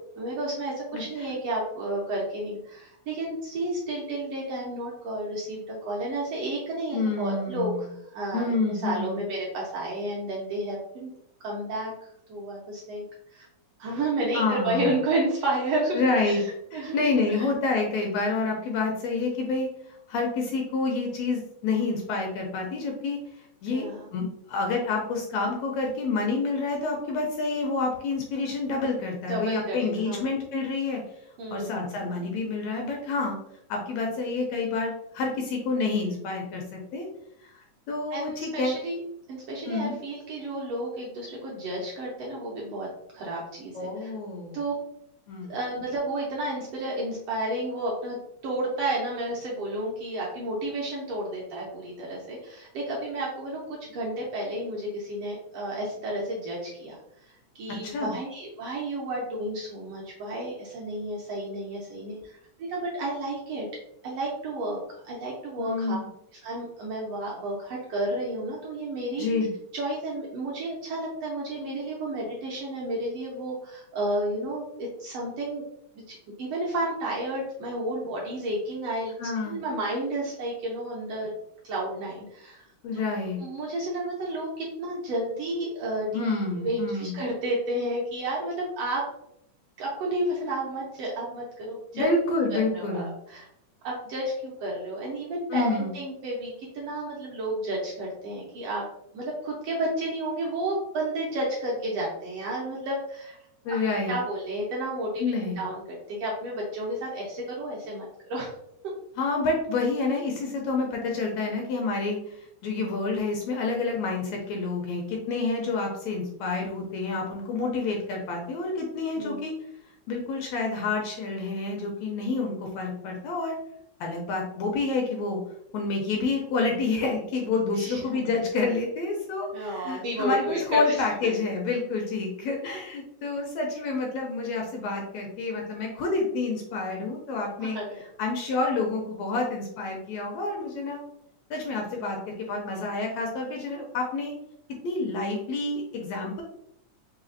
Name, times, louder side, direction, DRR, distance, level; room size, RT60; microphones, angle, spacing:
voice 1, 0.2-8.4 8.8-11.1 11.4-13.0 13.3-13.5 13.8-16.4 16.7-17.1 17.4-17.5 23.7-24.1 29.3-30.2 31.4-31.8 38.1-39.0 39.3-42.9 43.1-44.1 44.5-44.8 45.5-48.2 48.4-57.0 57.5-63.7 64.0-66.0 66.4-69.3 69.7-75.6 76.1-79.1 79.5-81.3 81.6-82.6 82.9-83.0 83.4-86.2 86.6-89.0 89.8-92.1 92.5-93.5 93.8-98.8 99.1-103.4 103.7-103.8 104.1-108.5 119.1-119.4 127.8-128.0 129.5-131.1 137.6-138.0 142.7-142.8, right 1 dB, 75° right, -3 dB, 1.5 m, -31 dB
voice 2, 0.9-1.3 6.9-7.9 8.3-9.2 14.3-14.9 15.9-16.4 16.7-23.2 23.6-31.0 31.5-33.4 33.7-37.0 37.4-38.7 39.7-39.9 43.7-44.6 45.3-45.5 57.7-58.1 65.6-66.1 69.2-69.5 79.2-79.6 82.8-83.4 86.1-87.2 91.9-93.1 95.5-95.9 103.6-104.1 105.2-105.6 109.2-119.5 120.1-123.6 124.0-125.4 125.7-137.8 138.2-141.0 141.5-144.3 144.8-146.4, left 3 dB, 80° left, 1 dB, 1.6 m, -28 dB
4.9 x 2.8 x 2.6 m, 0.77 s
omnidirectional pair, 3.5 m